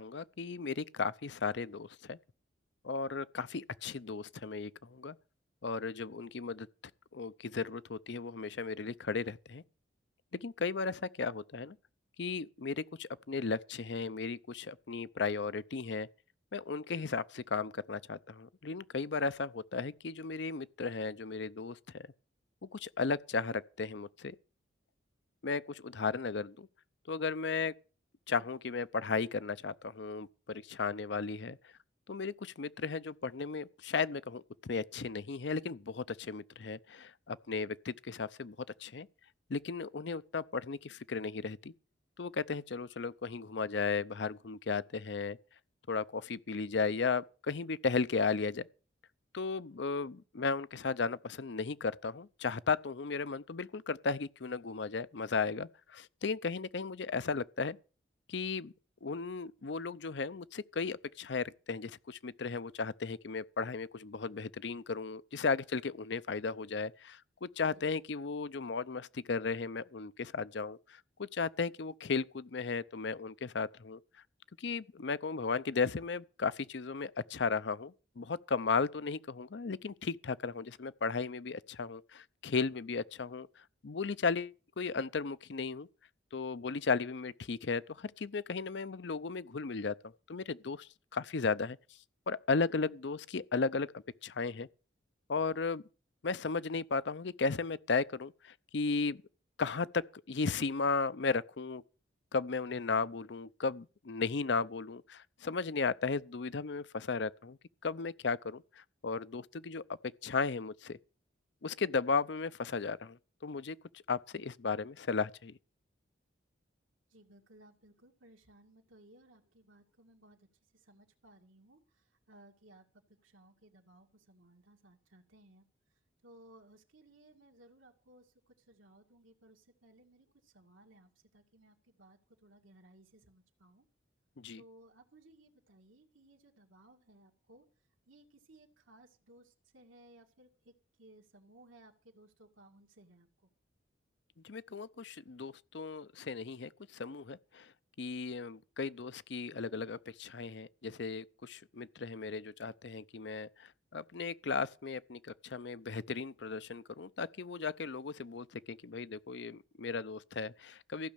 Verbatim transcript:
कहूँगा कि मेरे काफ़ी सारे दोस्त हैं और काफ़ी अच्छे दोस्त हैं मैं ये कहूँगा। और जब उनकी मदद ओ, की ज़रूरत होती है वो हमेशा मेरे लिए खड़े रहते हैं। लेकिन कई बार ऐसा क्या होता है ना कि मेरे कुछ अपने लक्ष्य हैं, मेरी कुछ अपनी प्रायोरिटी हैं, मैं उनके हिसाब से काम करना चाहता हूँ। लेकिन कई बार ऐसा होता है कि जो मेरे मित्र हैं, जो मेरे दोस्त हैं, वो कुछ अलग चाह रखते हैं मुझसे। मैं कुछ उदाहरण अगर दूँ, तो अगर मैं चाहूँ कि मैं पढ़ाई करना चाहता हूँ, परीक्षा आने वाली है, तो मेरे कुछ मित्र हैं जो पढ़ने में शायद मैं कहूँ उतने अच्छे नहीं हैं, लेकिन बहुत अच्छे मित्र हैं। अपने व्यक्तित्व के हिसाब से बहुत अच्छे हैं, लेकिन उन्हें उतना पढ़ने की फ़िक्र नहीं रहती। तो वो कहते हैं चलो, चलो कहीं घूमा जाए, बाहर घूम के आते हैं, थोड़ा कॉफ़ी पी ली जाए या कहीं भी टहल के आ लिया जाए। तो ब मैं उनके साथ जाना पसंद नहीं करता हूँ। चाहता तो हूँ, मेरा मन तो बिल्कुल करता है कि क्यों ना घूमा जाए, मज़ा आएगा। लेकिन कहीं न कहीं मुझे ऐसा लगता है कि उन वो लोग जो हैं मुझसे कई अपेक्षाएँ रखते हैं। जैसे कुछ मित्र हैं वो चाहते हैं कि मैं पढ़ाई में कुछ बहुत बेहतरीन करूँ, जिससे आगे चल के उन्हें फ़ायदा हो जाए। कुछ चाहते हैं कि वो जो मौज-मस्ती कर रहे हैं मैं उनके साथ जाऊँ। कुछ चाहते हैं कि वो खेल-कूद में हैं तो मैं उनके साथ रहूँ। क्योंकि मैं कहूँ भगवान की दया से मैं काफ़ी चीज़ों में अच्छा रहा हूँ। बहुत कमाल तो नहीं कहूँगा, लेकिन ठीक-ठाक रहा हूँ। जैसे मैं पढ़ाई में भी अच्छा हूँ, खेल में भी अच्छा हूँ, बोली-चाली कोई अंतर्मुखी नहीं हूँ, तो बोली-चाली भी मेरी ठीक है। तो हर चीज़ में कहीं न मैं मैं लोगों में घुल-मिल जाता हूँ। तो मेरे दोस्त काफ़ी ज़्यादा हैं और अलग-अलग दोस्त की अलग-अलग अपेक्षाएँ हैं और मैं समझ नहीं पाता हूँ कि कैसे मैं तय करूँ कि कहाँ तक ये सीमा मैं रखूँ, कब मैं उन्हें ना बोलूँ, कब नहीं ना बोलूँ। समझ नहीं आता है, इस दुविधा में मैं फँसा रहता हूँ कि कब मैं क्या करूँ? और दोस्तों की जो अपेक्षाएँ हैं मुझसे, उसके दबाव में मैं फँसा जा रहा हूँ। तो मुझे कुछ आपसे इस बारे में सलाह चाहिए। जी, बिल्कुल, आप बिल्कुल परेशान मत होइए और आपकी बात को मैं बहुत अच्छे से समझ पा रही हूँ अ, कि आप अपेक्षाओं के दबाव को सँभालना सा चाहते हैं। तो उसके लिए मैं ज़रूर आपको स कुछ सुझाव दूँगी, पर उससे पहले मेरे कुछ सवाल हैं आपसे ताकि मैं आपकी बात को थोड़ा गहराई से समझ पाऊँ। जी। तो आप मुझे ये बताइए कि ये जो दबाव है आपको, ये किसी एक ख़ास दोस्त से है या फिर एक ये समूह है आपके दोस्तों का, उनसे है आपको? जी, मैं कहूँगा कुछ दोस्तों से नहीं है, कुछ समूह है कि अ, कई दोस्त की अलग-अलग अपेक्षाएँ हैं। जैसे कुछ मित्र हैं मेरे जो चाहते हैं कि मैं अपने क्लास में, अपनी कक्षा में बेहतरीन प्रदर्शन करूँ ताकि वो जाके लोगों से बोल सकें कि भई देखो ये मेरा दोस्त है। कभी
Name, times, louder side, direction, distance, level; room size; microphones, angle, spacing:
voice 1, 0.0-2.2 2.8-5.2 5.6-6.7 7.1-9.6 10.3-11.8 12.2-16.1 16.5-22.1 22.6-24.4 25.4-26.7 27.1-27.7 28.3-31.6 32.1-38.6 38.8-39.1 39.5-41.7 42.2-45.4 45.9-48.7 49.3-57.8 58.3-58.7 59.0-74.0 74.6-83.5 83.8-85.9 86.3-89.9 90.3-91.8 92.3-94.7 95.3-95.8 96.2-99.2 99.6-101.8 102.3-107.6 107.8-109.8 110.2-111.0 111.6-113.2 113.4-113.8 114.1-115.6 134.4-134.6 144.4-147.7 148.0-161.1, left 4 dB, 60° left, 0.6 m, -35 dB
voice 2, 117.1-120.5 120.7-122.9 123.2-125.6 126.2-133.9 134.6-137.6 138.1-140.7 141.0-143.3, right 1 dB, 85° right, 2.1 m, -61 dB
15.0 x 6.3 x 8.5 m
head